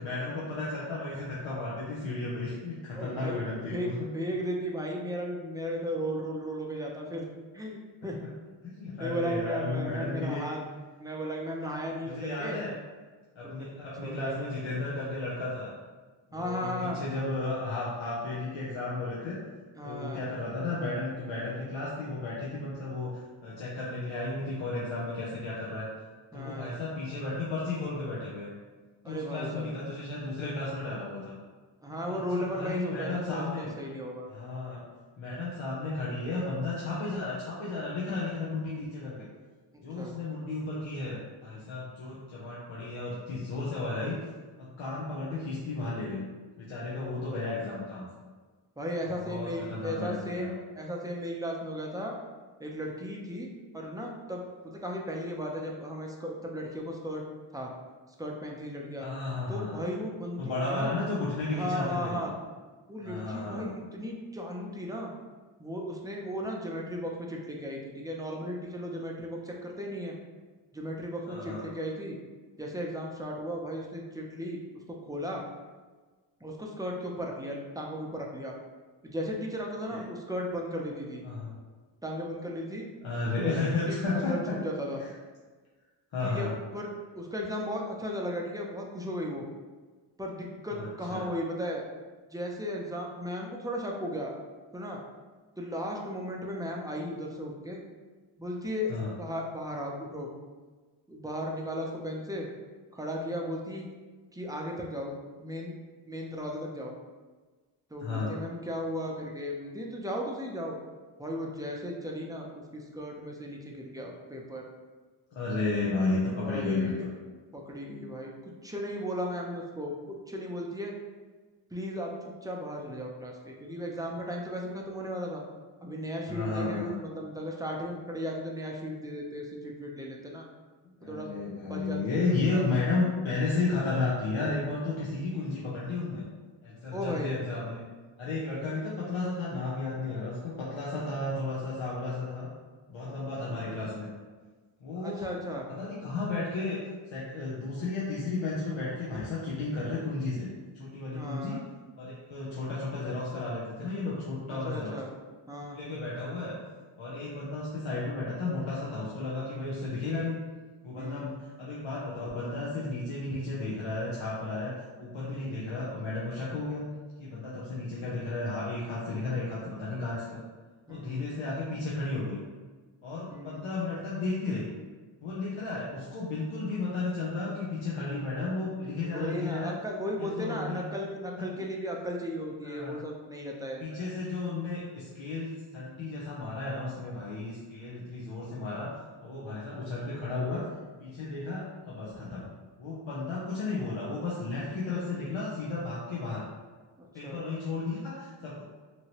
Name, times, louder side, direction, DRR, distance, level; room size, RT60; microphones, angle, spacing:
voice 1, 0.0-4.1 8.2-8.3 8.6-10.5 12.0-12.7 13.4-15.7 16.3-19.4 19.8-25.9 26.3-28.5 29.1-31.3 31.9-33.7 34.3-34.8 35.2-39.3 39.8-44.2 44.6-46.2 46.6-48.1 49.1-50.5 59.0-59.8 60.4-62.3 63.0-63.7 71.3-71.6 79.9-80.0 81.2-81.5 83.0-84.6 85.0-85.1 86.1-86.5 90.7-91.3 98.9-99.1 108.0-108.3 115.3-117.1 126.3-126.9 131.0-136.2 136.6-137.8 138.2-142.5 142.9-144.1 144.8-145.3 145.7-146.8 147.1-150.5 150.7-151.6 152.0-154.9 155.7-156.5 157.0-160.4 160.8-166.8 167.2-170.4 170.9-172.4 173.0-174.7 175.2-179.7 180.2-180.9 181.4-181.5 182.6-183.0 183.8-190.7 191.0-192.5 192.8-196.5 197.1-198.6, left 3 dB, 85° left, -7 dB, 0.7 m, -33 dB
voice 2, 2.9-3.4 3.7-7.3 7.5-8.2 9.0-10.6 11.0-12.6 13.4-13.7 14.0-14.4 16.3-17.0 19.8-20.3 26.3-26.7 29.0-29.7 31.8-34.3 40.0-40.1 47.1-47.6 48.8-52.1 52.6-57.2 57.5-57.7 58.2-59.1 59.5-60.9 61.5-62.3 62.9-65.1 65.6-70.1 70.7-72.2 72.6-74.6 74.9-75.4 76.4-78.5 79.0-81.2 82.0-82.9 83.9-85.0 86.2-86.9 87.2-89.4 90.2-91.8 92.3-94.3 94.7-95.0 95.6-97.8 98.4-98.9 99.2-100.3 101.1-102.5 102.9-103.9 104.3-105.7 106.1-106.9 107.9-110.8 111.2-114.7 116.4-117.1 117.5-118.3 118.6-120.9 121.7-122.1 122.4-125.4 125.8-130.4 131.0-131.3 131.6-132.7 136.9-137.4 143.5-143.9 145.0-145.7 151.1-151.6 154.5-155.1 155.5-155.8 161.0-161.3 170.9-171.3 173.3-173.6 179.0-184.0 192.4-192.5 197.0-197.4, equal, 10° right, -1 dB, 0.5 m, -36 dB
2.9 x 2.7 x 2.9 m, 1.4 s
cardioid pair, 50°, 46 cm